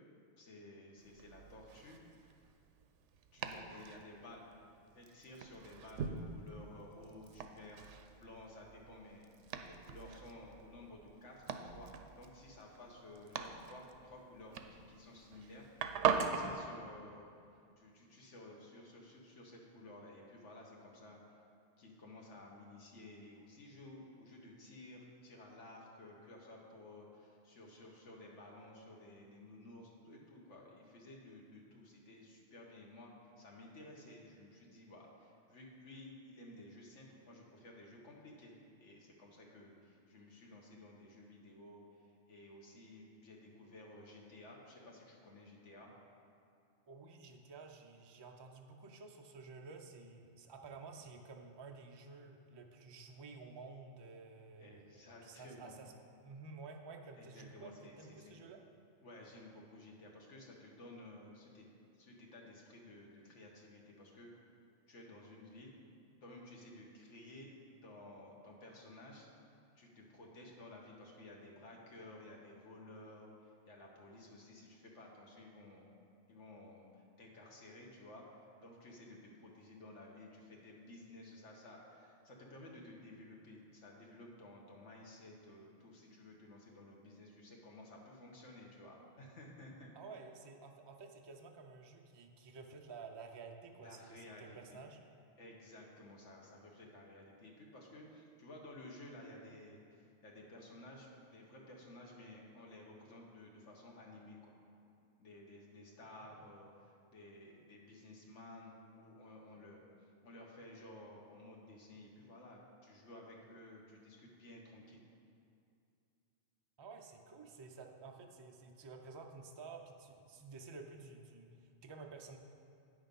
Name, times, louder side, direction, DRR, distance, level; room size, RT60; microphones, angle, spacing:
voice 1, 0.4-2.0 3.3-4.4 4.9-7.9 8.2-9.3 9.6-15.7 16.1-17.2 17.8-21.4 21.8-45.9 54.6-55.7 57.1-58.4 59.0-61.7 61.9-64.3 64.9-65.7 66.2-67.5 67.8-69.3 69.8-75.9 76.3-78.2 78.6-89.9 93.8-94.8 95.4-104.5 105.2-115.0, left 1 dB, 85° left, -1 dB, 1.7 m, -55 dB
Domestic sounds home sounds, 1.0-16.5, right 7 dB, 85° right, 0.9 m, -42 dB
voice 2, 46.9-55.9 56.2-58.6 89.9-95.0 106.2-106.5 116.8-122.4, right 4 dB, 35° right, 3 dB, 0.5 m, -52 dB
9.0 x 6.4 x 5.3 m, 2.5 s
omnidirectional pair, 1.2 m